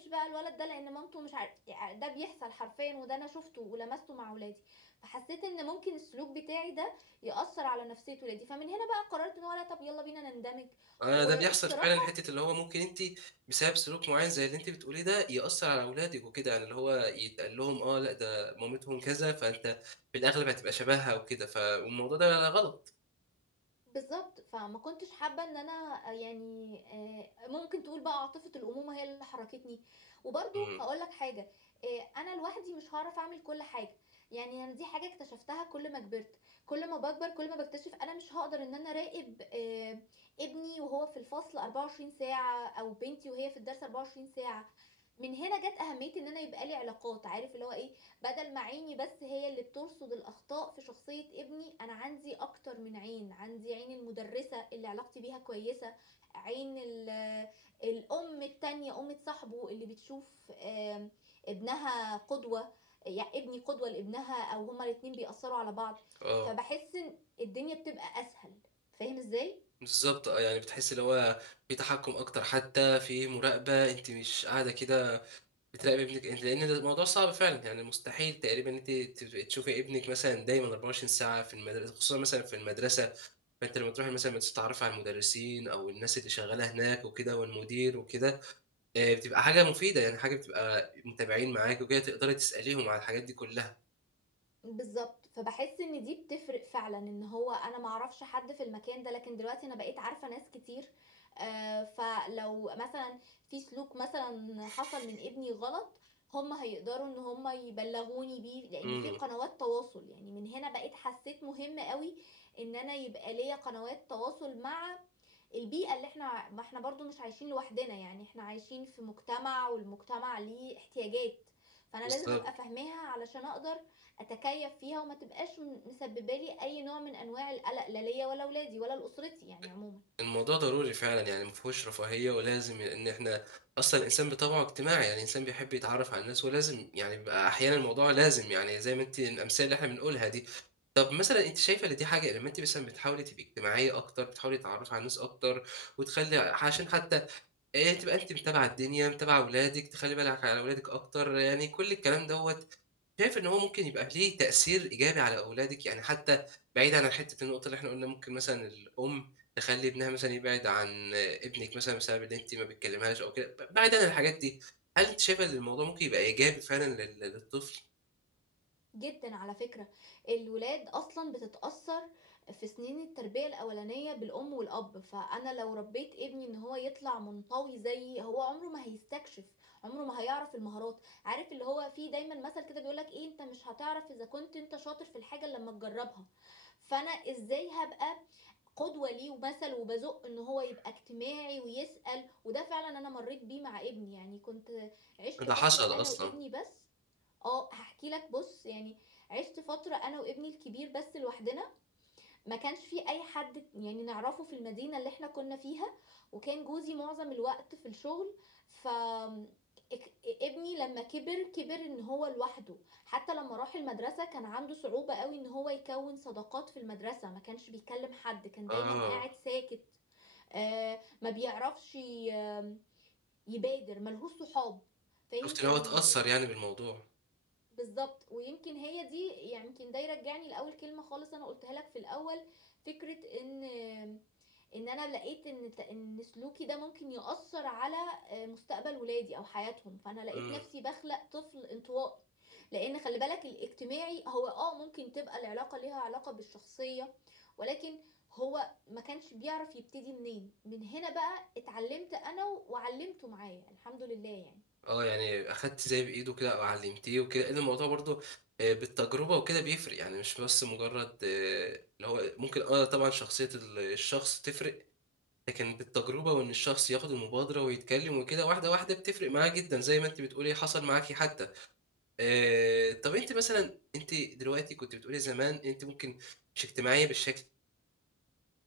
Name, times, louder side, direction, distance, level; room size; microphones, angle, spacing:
voice 1, 0.0-12.1 23.9-24.2 24.5-62.7 63.0-67.1 67.4-68.6 69.0-69.5 94.6-105.8 106.3-115.0 115.3-121.3 121.6-130.0 168.9-195.4 195.7-196.7 197.4-201.7 202.2-209.5 209.9-219.8 220.2-223.1 223.5-224.8 225.3-226.0 227.7-234.2 234.5-242.1 242.4-248.0 248.3-254.5, left 2 dB, 20° left, 1.3 m, -41 dB
voice 2, 11.0-22.7 30.7-30.8 66.2-66.5 69.9-75.4 75.8-83.3 83.6-88.5 88.9-93.7 104.7-104.8 108.8-109.2 122.0-122.4 130.2-140.6 141.0-147.4 147.7-152.5 153.2-156.4 156.7-159.2 159.6-164.7 165.0-167.8 195.4-196.3 218.7-219.2 225.4-227.0 240.3-240.6 254.9-264.7 265.5-271.7 272.2-273.7 273.9-277.4, right 3 dB, 50° right, 1.0 m, -32 dB
13.0 x 4.6 x 2.3 m
head